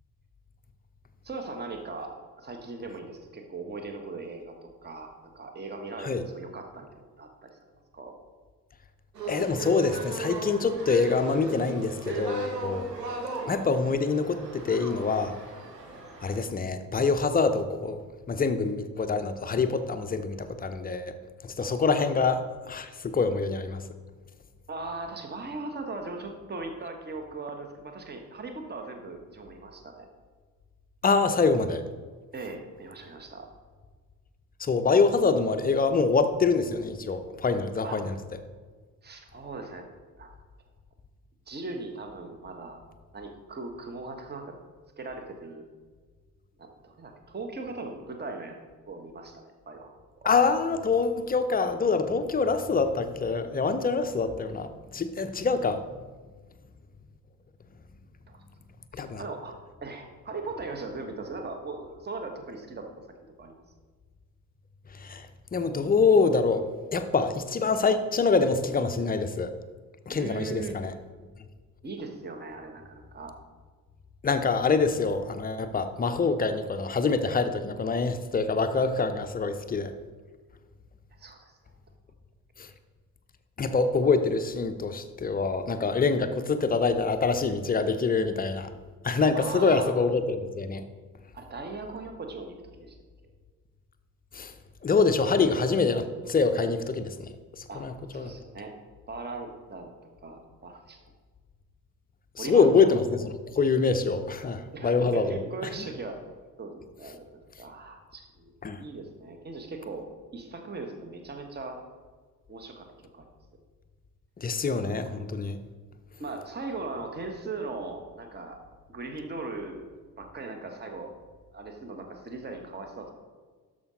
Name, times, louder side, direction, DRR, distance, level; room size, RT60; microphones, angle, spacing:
voice 1, 1.2-7.6 7.9-8.1 24.7-30.1 32.3-33.5 37.8-38.0 39.0-39.9 40.2-40.3 41.5-42.8 43.1-44.5 45.0-45.6 46.6-48.6 48.9-50.3 58.3-58.4 58.9-59.5 59.8-62.8 63.4-63.6 70.1-70.8 71.8-73.3 81.2-81.6 89.3-89.9 91.3-93.0 97.7-97.8 98.1-98.7 99.1-99.9 100.2-101.0 102.4-103.0 104.7-106.2 106.6-107.3 107.6-108.5 108.8-110.1 110.3-111.8 112.5-112.9 113.1-113.3 116.2-118.6 118.9-119.8 120.2-121.1 121.5-123.1, right 3 dB, 20° right, 4 dB, 1.3 m, -39 dB
sound 1, 9.1-16.4, right 2 dB, 90° right, 1.0 m, -37 dB
voice 2, 9.3-12.9 13.5-15.4 16.2-18.0 18.3-21.1 21.4-23.8 31.0-31.8 34.6-38.2 50.2-55.8 58.9-59.2 64.9-65.3 65.5-66.7 66.9-69.5 70.1-70.9 74.2-79.9 82.6-82.7 83.6-88.7 89.0-90.8 94.3-94.5 94.8-97.3 97.6-98.3 102.4-105.4 105.8-105.9 108.6-108.8 114.4-115.6, left 4 dB, 20° left, 9 dB, 0.7 m, -25 dB
12.5 x 5.1 x 4.1 m, 1.5 s
figure-of-eight pair, 50°, 47 cm